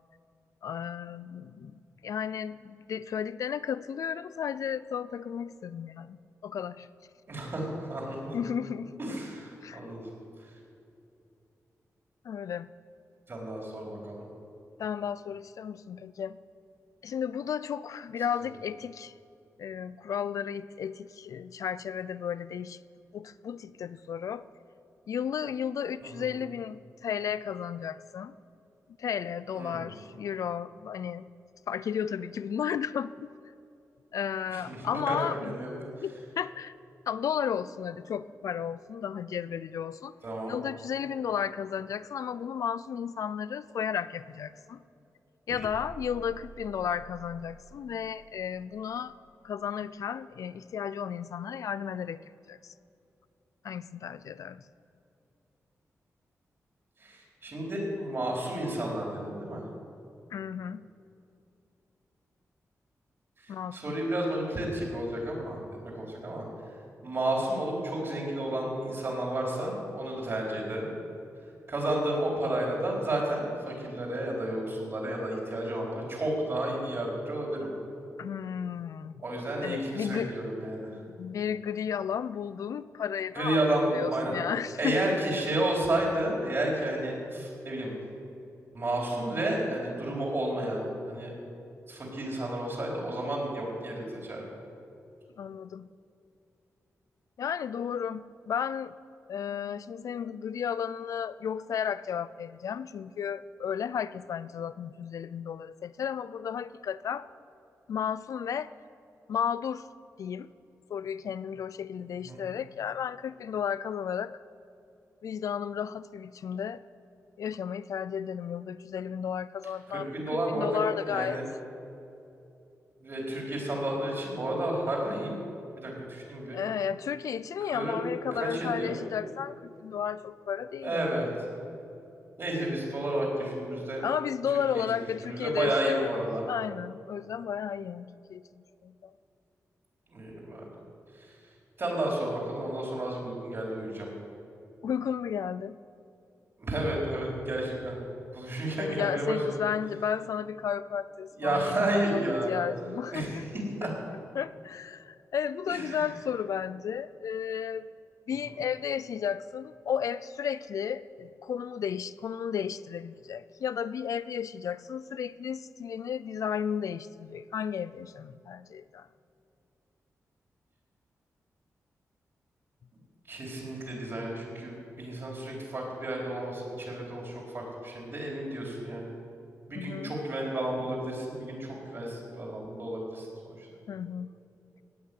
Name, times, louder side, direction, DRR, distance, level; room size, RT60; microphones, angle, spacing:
voice 1, 0.6-1.7 2.0-6.9 8.3-9.2 9.6-9.9 12.2-12.7 14.8-16.4 17.0-19.1 19.6-22.8 23.1-24.4 25.1-28.3 29.0-31.3 31.7-33.3 34.1-35.6 36.0-36.7 37.1-40.1 40.5-44.8 45.5-49.1 49.4-52.2 52.5-52.7 53.6-54.6 60.3-60.8 63.5-63.9 78.2-79.1 79.6-80.3 81.2-85.2 95.4-95.9 97.4-98.9 99.3-107.3 107.9-108.7 109.3-109.9 110.2-110.5 110.9-114.4 115.2-116.8 117.4-121.4 126.5-131.2 134.0-138.4 138.8-139.1 144.8-145.8 148.8-152.0 152.5-153.4 153.8-153.9 154.3-157.9 158.3-169.1 179.7-180.2 183.9-184.4, left 8 dB, 75° left, 17 dB, 0.4 m, -33 dB
voice 2, 7.3-8.4 9.0-10.1 10.4-10.5 13.3-14.2 26.0-26.2 29.6-29.9 34.5-35.9 40.2-40.5 57.0-59.6 63.4-66.5 67.0-70.9 71.7-77.7 79.2-80.9 83.3-84.3 84.8-87.9 88.7-91.3 91.9-94.5 112.3-112.4 119.9-120.8 121.1-121.4 123.0-125.4 125.7-126.6 127.7-127.9 128.3-129.0 130.8-131.3 132.4-134.0 134.7-134.8 135.2-136.4 140.1-140.7 141.1-141.3 141.8-144.1 146.6-148.0 148.3-149.6 151.4-152.5 153.1-153.4 153.8-153.9 155.7-156.1 173.3-179.1 179.7-183.7, right 1 dB, 45° right, -2 dB, 4.3 m, -32 dB
sound 1, 45.5-49.6, right 2 dB, 10° right, 1.5 m, -49 dB
17.5 x 6.6 x 9.5 m, 2.7 s
wide cardioid pair, 115°, 6 cm